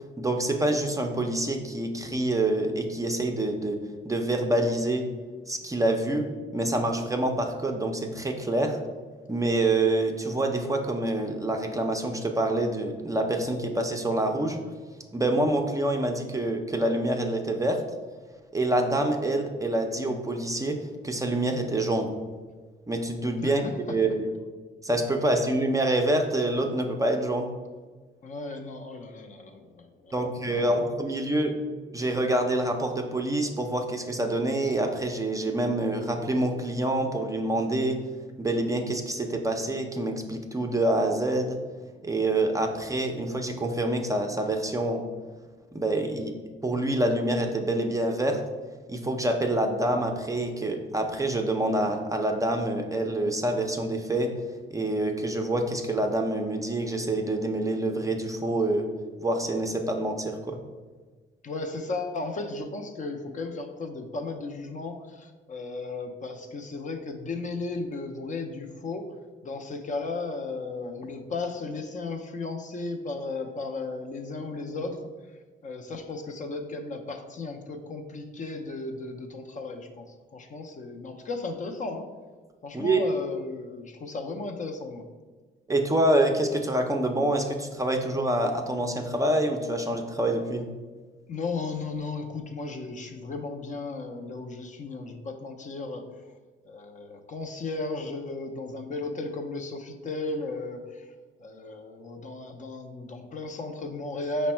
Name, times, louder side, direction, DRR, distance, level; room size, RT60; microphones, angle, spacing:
voice 1, 0.2-3.8 4.0-5.1 5.5-6.2 6.5-8.8 9.3-14.6 15.1-17.8 18.5-20.8 21.0-22.2 22.9-23.6 23.9-24.3 24.8-27.5 30.1-31.6 31.9-38.0 38.4-41.6 42.0-45.0 45.7-46.3 46.6-48.4 48.9-54.3 54.7-58.9 59.2-60.6 82.7-83.0 85.7-90.7, right 1 dB, 15° right, 3 dB, 0.4 m, -26 dB
voice 2, 28.2-30.2 30.4-30.9 61.4-69.1 69.4-75.1 75.6-82.1 82.6-85.1 91.3-96.1 96.6-101.1 101.4-104.5, left 3 dB, 40° left, 5 dB, 0.5 m, -35 dB
5.1 x 2.1 x 4.3 m, 1.4 s
cardioid pair, 90°, 20 cm